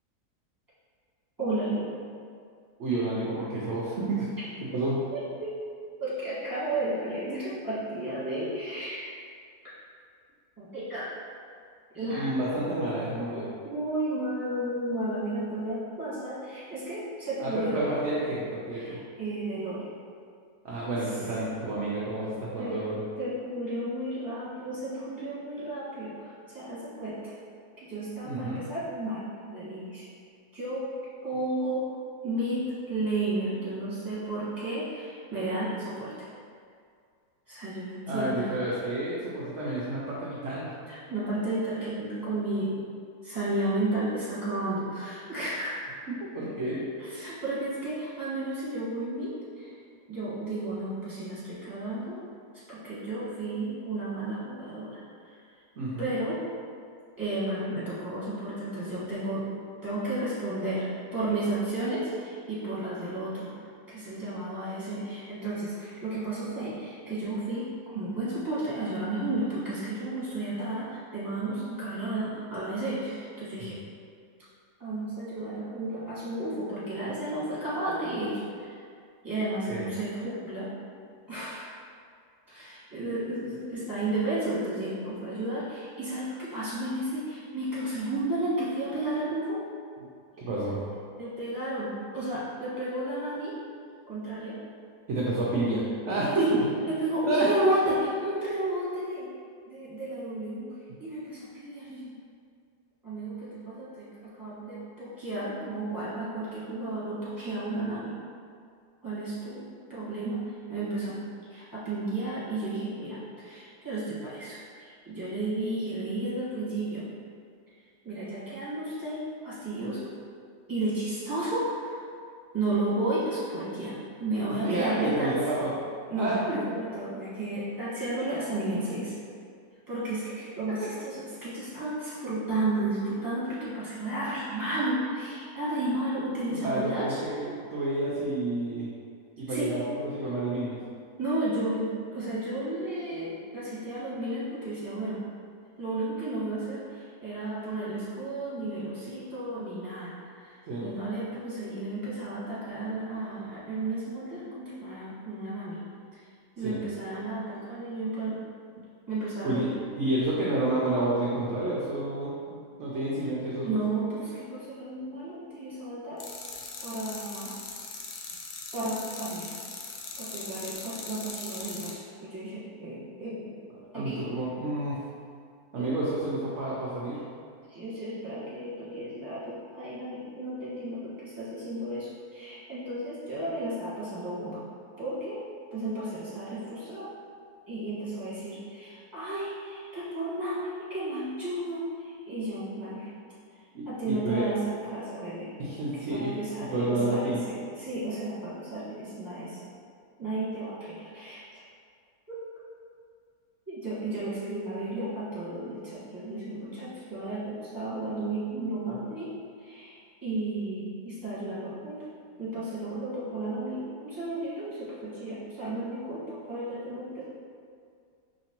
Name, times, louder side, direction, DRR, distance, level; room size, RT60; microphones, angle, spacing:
voice 1, 1.4-1.9 5.1-5.5 6.0-9.1 10.6-11.1 11.9-12.3 13.6-17.8 18.7-19.8 22.6-22.7 23.2-27.3 27.8-30.0 30.5-30.8 31.2-31.8 32.2-36.1 37.5-38.5 40.9-42.7 43.2-45.9 47.0-49.8 50.1-52.2 52.7-54.9 55.2-55.4 56.0-56.4 57.2-59.4 59.8-60.9 61.1-73.7 74.8-78.8 79.2-80.7 81.3-81.7 82.5-89.6 91.2-93.6 94.1-94.5 96.4-96.5 96.8-99.3 99.7-102.1 103.0-104.1 104.3-108.2 109.0-110.4 110.7-111.1 111.5-117.0 118.0-120.1 120.7-122.0 122.5-125.3 126.1-129.1 129.9-137.5 139.5-139.8 141.2-145.2 145.8-155.8 156.6-158.4 159.1-159.7 163.6-166.3 166.8-167.5 168.7-169.5 170.2-173.6 173.9-174.3 175.7-175.9 177.7-184.6 185.0-185.4 185.7-187.1 187.7-193.1 193.8-195.5 196.1-199.6 200.2-201.4 203.7-209.3 209.6-212.0 212.4-217.2, right 2 dB, 15° right, -11 dB, 1.4 m, -33 dB
voice 2, 2.8-4.3 4.6-5.0 12.1-13.5 17.4-19.0 20.6-23.0 28.2-28.6 38.1-40.7 46.3-46.8 55.8-56.1 73.6-73.7 79.7-79.8 90.4-90.8 95.1-96.6 97.3-97.5 124.4-125.7 126.1-126.4 126.6-126.7 136.5-138.9 139.4-139.8 140.1-140.8 150.6-150.9 156.6-156.8 159.4-162.3 162.8-163.8 173.9-175.0 175.7-177.2 193.7-194.4 195.6-196.3 196.6-197.4, right 2 dB, 60° right, -6 dB, 0.9 m, -30 dB
sound 1, 166.2-171.9, left 4 dB, 70° left, 0.6 m, -40 dB
5.4 x 2.9 x 2.9 m, 2.2 s
omnidirectional pair, 1.7 m